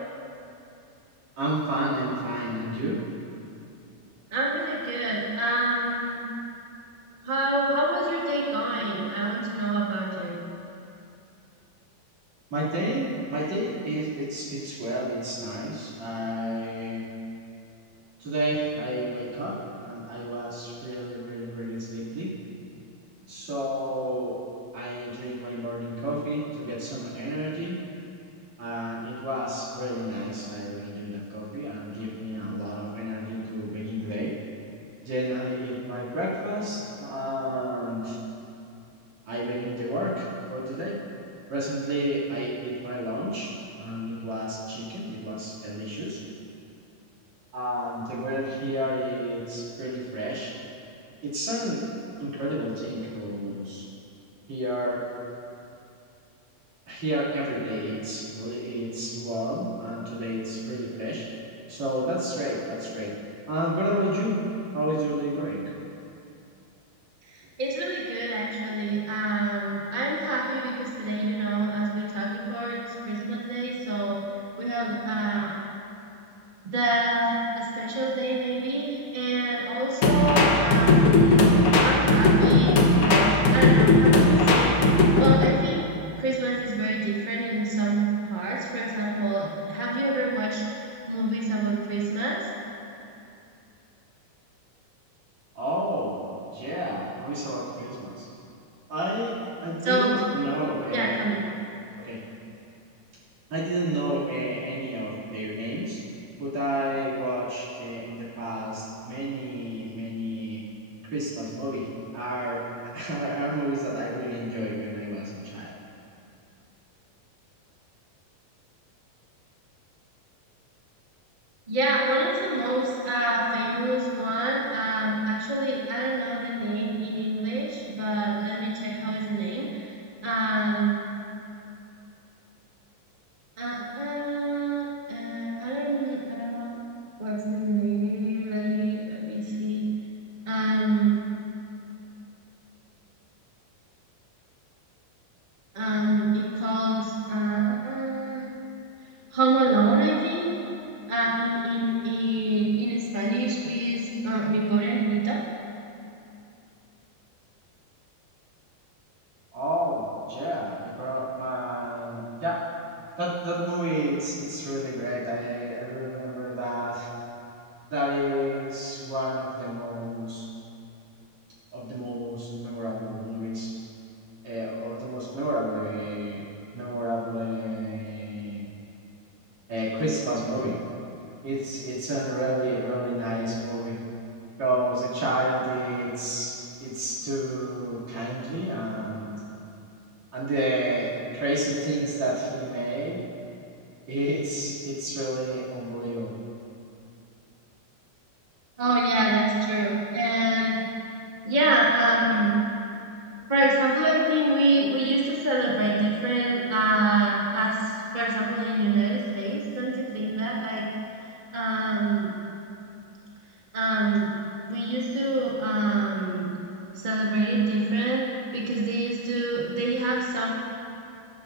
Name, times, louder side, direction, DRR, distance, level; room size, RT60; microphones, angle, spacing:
voice 1, 1.4-3.0 12.5-17.0 18.2-22.4 23.3-24.4 24.7-27.8 28.6-34.3 35.1-38.2 39.3-41.0 41.5-43.5 43.8-46.2 47.5-50.5 51.2-51.8 52.2-53.9 54.5-55.0 56.9-61.3 61.7-63.1 63.5-64.4 64.7-65.7 95.6-96.2 96.5-98.3 98.9-99.3 99.6-101.2 102.0-102.2 103.5-106.0 106.4-110.6 111.1-111.9 112.1-112.6 112.9-115.8 159.5-162.6 163.2-167.1 167.9-170.4 171.7-173.7 174.4-176.4 176.7-178.7 179.7-180.8 181.4-184.0 184.6-189.3 190.3-193.2 194.1-196.3, right 1 dB, 50° right, -8 dB, 4.0 m, -30 dB
voice 2, 4.3-6.3 7.2-10.4 67.3-74.2 74.6-75.6 76.6-85.9 86.2-92.4 99.8-100.2 100.9-101.4 121.7-129.9 130.2-131.0 133.6-136.8 137.2-139.8 140.4-141.2 145.7-148.5 149.3-150.5 151.1-155.4 198.8-200.8 201.4-202.5 203.5-210.9 211.5-212.3 213.7-214.3 214.7-216.5 216.9-220.5, right 2 dB, 65° right, -5 dB, 0.4 m, -26 dB
sound 1, 80.0-85.5, left 2 dB, 65° left, 1.4 m, -18 dB
23.0 x 11.5 x 2.7 m, 2.6 s
omnidirectional pair, 4.3 m